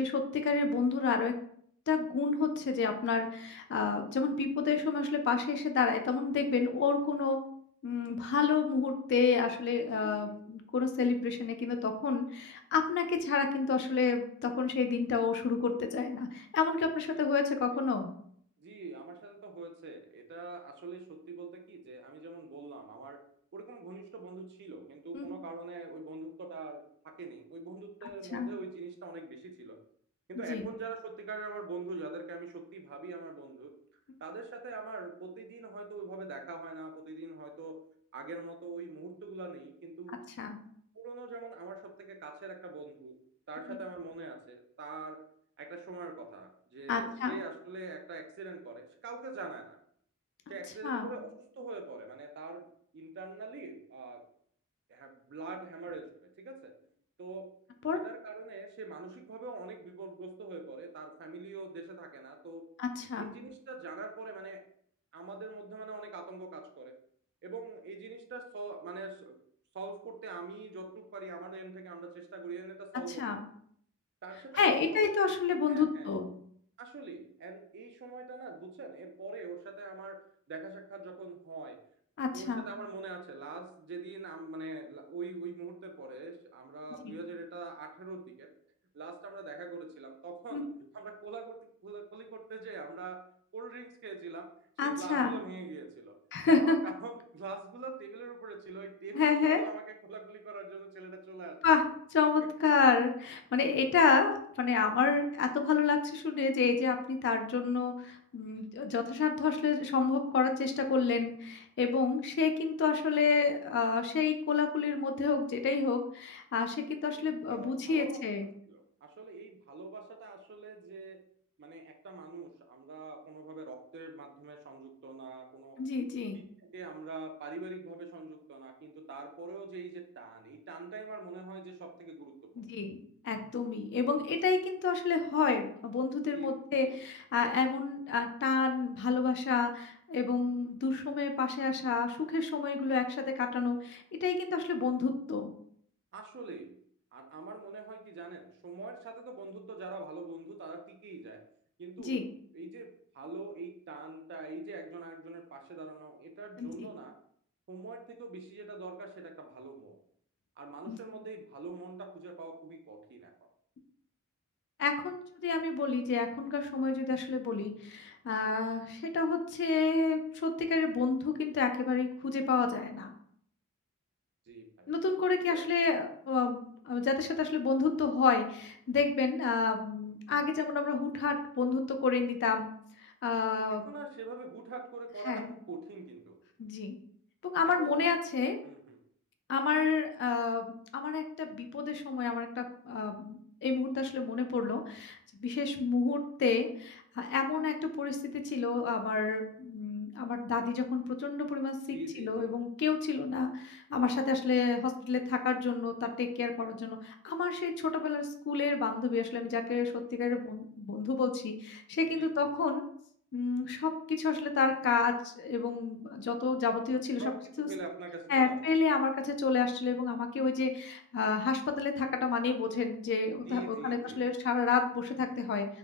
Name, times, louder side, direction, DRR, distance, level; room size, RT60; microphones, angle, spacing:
voice 1, 0.0-1.3 1.9-7.4 7.8-18.1 25.1-25.3 28.3-28.5 30.4-30.6 40.4-40.6 46.9-47.3 50.8-51.1 57.8-58.0 62.8-63.3 73.2-73.4 74.6-76.3 82.2-82.6 87.0-87.2 90.5-90.6 94.8-95.4 96.3-96.8 99.1-99.6 101.6-101.8 102.1-118.5 125.8-126.4 132.6-145.5 152.1-152.3 156.6-156.9 160.9-161.0 164.8-173.1 174.9-182.7 183.2-183.9 185.3-185.5 186.6-187.0 187.4-188.6 189.5-190.7 190.9-212.8 213.3-217.2 217.6-217.7 218.3-225.7, left 5 dB, 55° left, 7 dB, 0.3 m, -30 dB
voice 2, 9.9-10.3 17.1-17.2 17.7-17.9 18.6-23.2 23.5-26.8 27.2-29.8 30.3-33.7 34.2-37.8 38.1-40.2 40.9-43.2 43.5-45.2 45.6-49.8 50.5-52.7 52.9-54.2 54.9-56.1 56.4-56.7 57.2-57.5 57.9-62.6 63.2-64.6 65.1-66.9 67.4-69.4 69.7-73.4 74.2-74.7 75.7-76.1 76.8-80.2 80.5-81.8 82.3-88.5 88.9-90.6 90.9-91.6 91.8-93.2 93.5-94.5 94.8-96.1 96.5-101.9 117.2-118.2 118.6-121.2 121.6-125.8 126.3-132.7 136.3-136.5 136.8-137.0 146.1-146.8 147.1-151.4 151.8-152.2 152.5-152.9 153.1-157.1 157.7-160.0 160.6-163.3 174.5-174.9 175.5-175.6 183.8-186.4 187.6-188.0 188.6-189.0 201.9-202.5 212.0-212.7 217.2-218.9 223.5-224.3, right 3 dB, 55° right, 5 dB, 0.4 m, -43 dB
3.3 x 2.0 x 2.3 m, 0.62 s
head